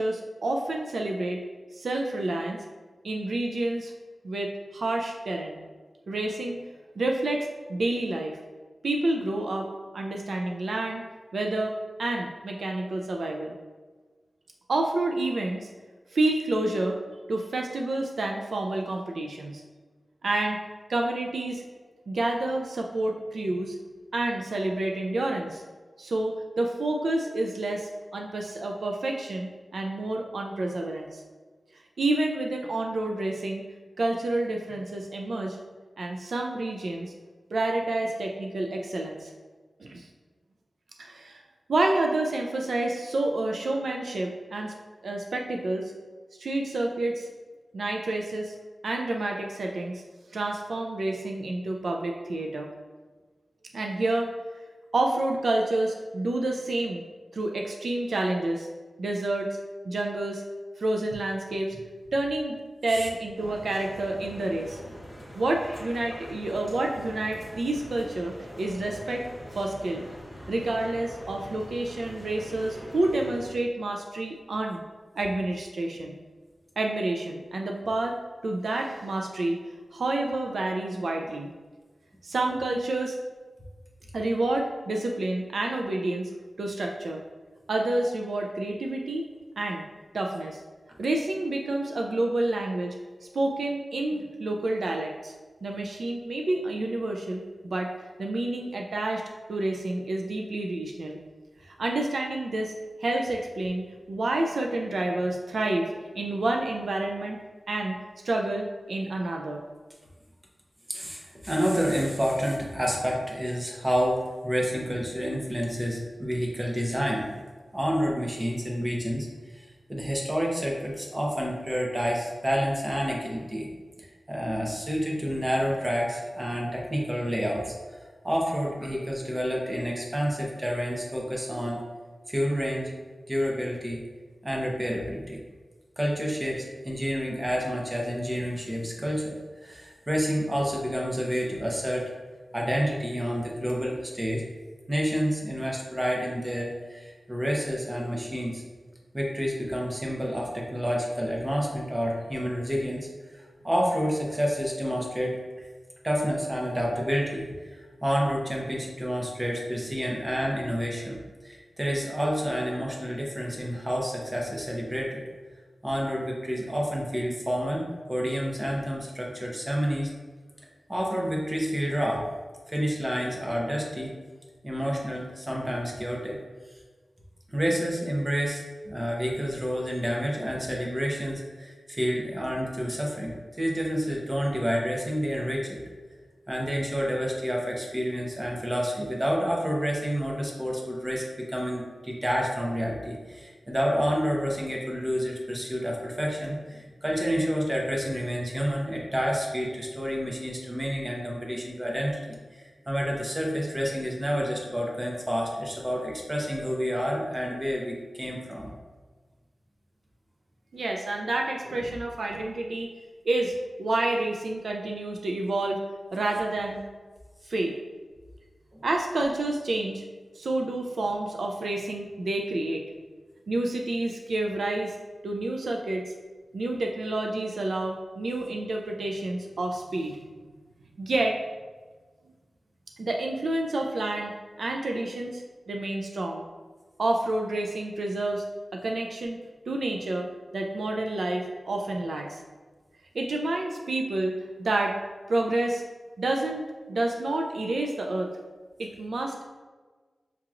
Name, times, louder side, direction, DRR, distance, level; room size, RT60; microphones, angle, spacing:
voice 1, 0.0-1.4 1.7-2.6 3.0-3.9 4.2-5.6 6.1-6.6 7.0-8.4 8.8-9.7 9.9-11.0 11.3-13.5 14.7-15.7 16.1-17.0 17.3-19.6 20.2-20.6 20.9-21.6 22.1-23.8 24.1-25.6 26.0-31.2 32.0-33.6 34.0-35.6 36.0-37.1 37.5-39.3 39.8-40.1 41.0-41.4 41.7-44.7 45.0-45.9 46.4-47.3 47.7-48.5 48.8-50.0 50.3-52.7 53.7-54.3 54.9-57.0 57.3-58.7 59.0-59.6 59.8-60.4 60.8-61.8 62.1-62.6 62.8-64.8 65.3-69.3 69.6-70.1 70.5-74.8 75.2-76.1 76.8-78.2 78.4-79.6 79.9-81.5 82.2-83.2 84.1-86.3 86.6-87.2 87.7-89.3 89.6-89.8 90.1-90.6 91.0-93.0 93.3-95.3 95.6-97.9 98.2-99.2 99.5-101.2 101.6-107.4 107.7-108.0 108.2-109.6 210.7-212.9 213.3-215.8 216.1-216.8 217.5-217.8 218.8-220.0 220.4-222.8 223.5-225.0 225.2-226.1 226.5-230.1 231.0-231.4 233.0-236.4 237.0-238.5 238.7-239.4 239.7-240.3 240.5-242.4 243.1-244.3 244.6-245.0 245.3-245.8 246.2-248.3 248.8-249.4, right 2 dB, 80° right, 1 dB, 0.3 m, -29 dB
sound 1, 63.4-73.5, equal, 35° right, 1.3 m, -43 dB
voice 2, 110.9-117.3 117.7-123.7 124.0-127.7 128.2-131.8 132.3-132.9 133.3-134.0 134.4-135.4 136.0-139.4 139.6-142.1 142.5-144.5 144.9-148.6 149.1-155.4 156.0-165.2 165.8-167.8 168.1-170.1 170.9-172.2 172.7-174.2 174.6-176.4 177.5-185.8 186.5-208.7 218.7-218.8, equal, 20° right, -2 dB, 0.8 m, -29 dB
5.8 x 2.9 x 2.5 m, 1.4 s
wide cardioid pair, 110°, 0 cm